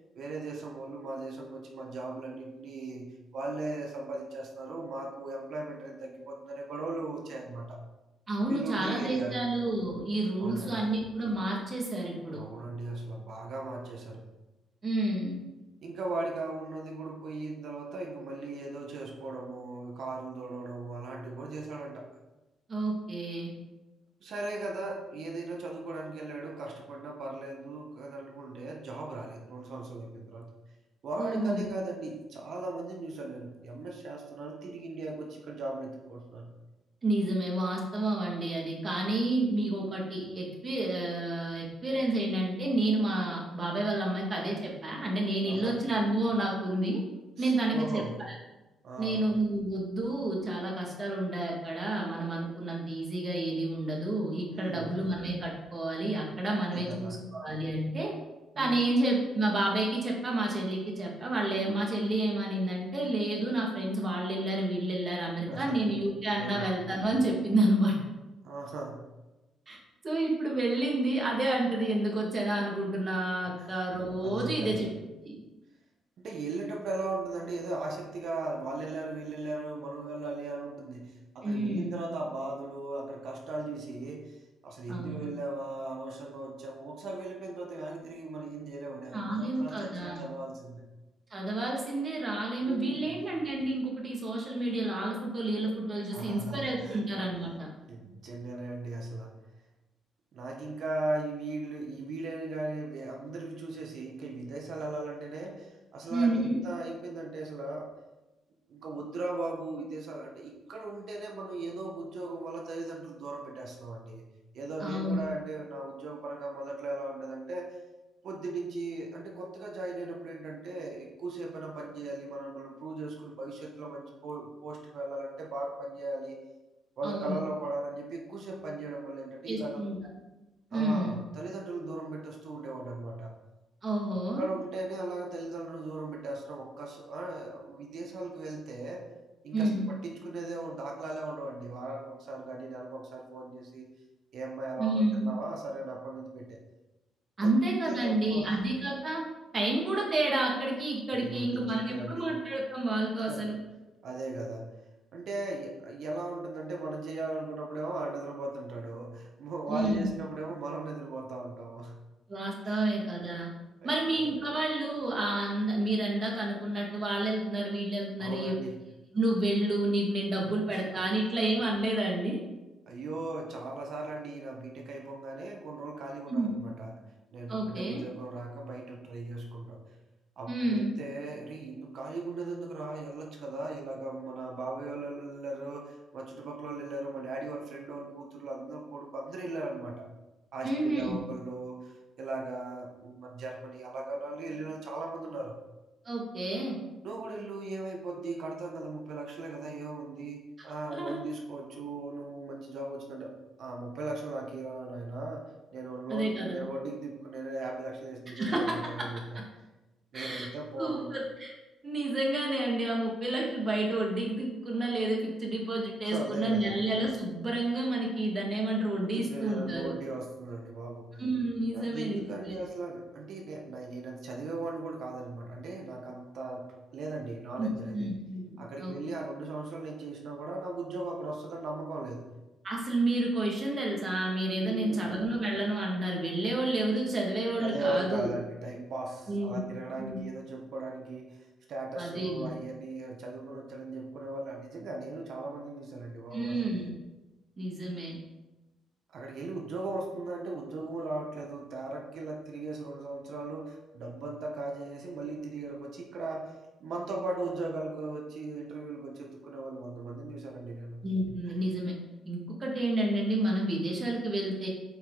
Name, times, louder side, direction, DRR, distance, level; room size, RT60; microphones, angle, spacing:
voice 1, 0.1-7.8 8.5-9.4 10.4-10.9 12.3-14.2 15.8-22.1 24.2-30.5 31.0-36.5 45.4-45.8 47.4-48.2 48.8-49.2 54.5-54.9 56.7-57.2 58.5-58.8 65.5-65.8 66.4-66.7 68.4-69.1 73.4-73.8 74.2-74.9 76.2-90.9 92.6-93.2 96.0-97.0 97.9-99.4 100.3-107.9 108.7-114.3 114.5-117.7 118.2-126.3 127.0-129.8 130.7-133.3 134.3-139.0 139.4-143.8 144.3-146.6 147.4-147.5 147.9-148.6 151.1-152.3 153.3-153.5 154.0-154.7 155.1-161.9 162.6-162.8 163.8-164.4 168.2-168.8 170.4-171.1 172.9-176.9 177.3-179.8 180.4-190.1 190.5-195.6 197.0-203.3 203.6-205.4 205.7-209.4 210.1-211.1 216.0-216.7 219.0-221.1 221.7-226.7 226.9-228.1 228.6-232.2 234.6-235.1 237.6-241.4 241.7-246.6 249.1-256.5 256.8-261.0, right 2 dB, 65° right, 1 dB, 1.4 m, -38 dB
voice 2, 8.3-12.4 14.8-15.4 22.7-23.5 31.2-31.6 37.0-47.0 47.4-48.0 49.0-58.1 58.6-68.0 69.7-69.8 70.0-74.9 75.2-75.4 81.4-81.9 84.9-85.3 89.1-90.2 91.3-97.7 106.1-106.6 114.8-115.2 127.0-127.4 129.5-130.0 130.7-131.2 133.8-134.4 139.5-139.9 144.8-145.3 147.4-149.2 149.5-153.6 159.7-160.1 162.3-163.5 163.8-168.6 169.1-172.4 176.3-176.5 177.5-178.0 180.5-180.9 190.6-191.2 196.1-196.8 200.9-201.2 206.1-206.6 208.4-209.1 209.3-209.4 210.1-210.5 210.8-211.5 211.8-219.9 221.2-222.5 227.6-228.9 232.6-238.3 239.3-239.6 240.0-240.2 242.0-242.5 246.3-246.9 247.6-248.2 261.0-261.9 262.3-264.7, right 2 dB, 35° right, -1 dB, 2.2 m, -30 dB
7.9 x 5.0 x 4.0 m, 1.1 s
cardioid pair, 90°, 0 cm